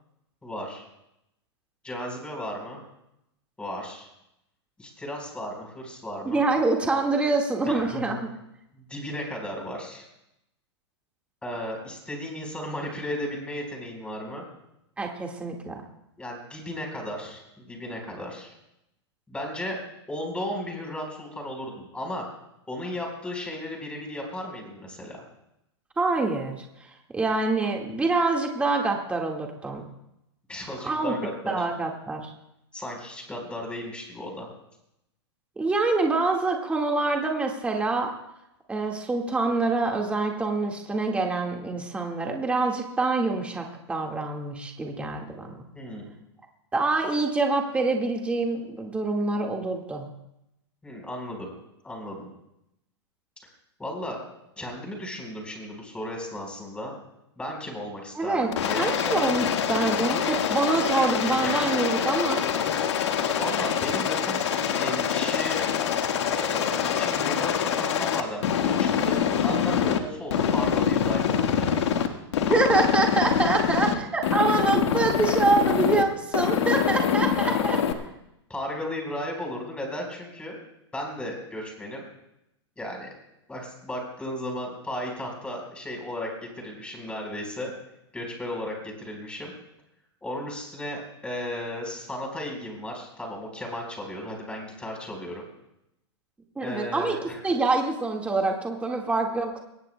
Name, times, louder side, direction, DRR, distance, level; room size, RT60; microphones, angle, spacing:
voice 1, 0.4-0.9 1.8-2.8 3.6-4.1 4.8-6.4 7.6-8.2 8.7-10.1 11.4-14.4 16.2-18.5 19.3-19.8 20.1-22.2 22.7-25.2 30.5-31.6 32.7-34.5 45.7-46.1 50.8-51.5 51.8-52.3 53.8-54.2 54.6-56.9 57.4-59.0 61.4-61.7 63.4-65.6 66.2-72.0 72.4-72.9 78.5-80.6 80.9-82.0 82.8-83.1 83.5-87.7 88.1-89.5 90.2-95.5 96.6-97.4, left 1 dB, 5° left, 1 dB, 4.3 m, -35 dB
voice 2, 6.2-8.2 15.0-15.8 26.0-26.5 27.1-29.8 30.8-31.1 31.5-32.3 35.6-38.1 38.7-45.6 46.7-50.1 58.1-58.5 58.8-62.4 72.4-77.8 96.5-97.2 97.4-99.6, right 3 dB, 10° right, 1 dB, 1.7 m, -25 dB
Aircraft, 58.5-70.0 70.3-72.1 72.3-73.9 74.2-76.0 76.3-77.9, left 8 dB, 75° left, 1.5 m, -25 dB
22.5 x 18.0 x 2.2 m, 0.83 s
hypercardioid pair, 135°, 15 cm